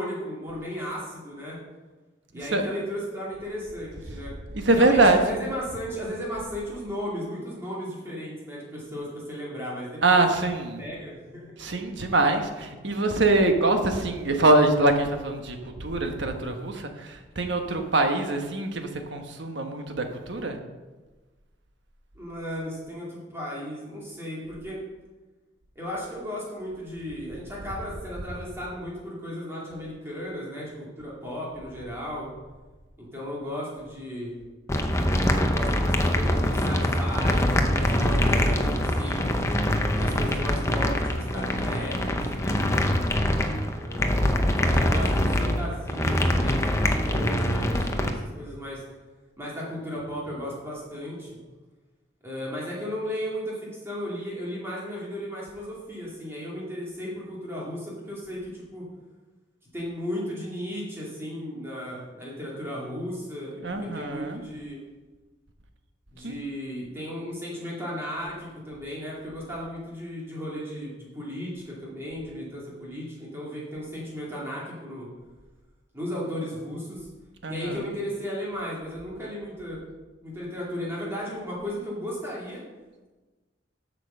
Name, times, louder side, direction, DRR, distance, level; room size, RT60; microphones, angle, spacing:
voice 1, 0.0-1.6 2.3-4.3 4.7-10.2 10.8-11.6 22.1-24.8 25.8-32.3 33.0-34.3 35.4-39.4 39.9-42.8 43.7-48.8 49.4-51.3 52.2-58.9 59.7-64.8 66.1-75.1 75.9-77.1 77.5-79.8 80.2-82.7, equal, 15° right, -6 dB, 2.4 m, -35 dB
voice 2, 4.6-5.2 10.0-10.8 11.6-20.6 63.6-64.4 66.2-66.4 77.4-77.8, right 2 dB, 65° right, 5 dB, 1.2 m, -23 dB
sound 1, 34.7-48.1, left 1 dB, 15° left, 0.7 m, -24 dB
8.3 x 6.8 x 6.7 m, 1.3 s
head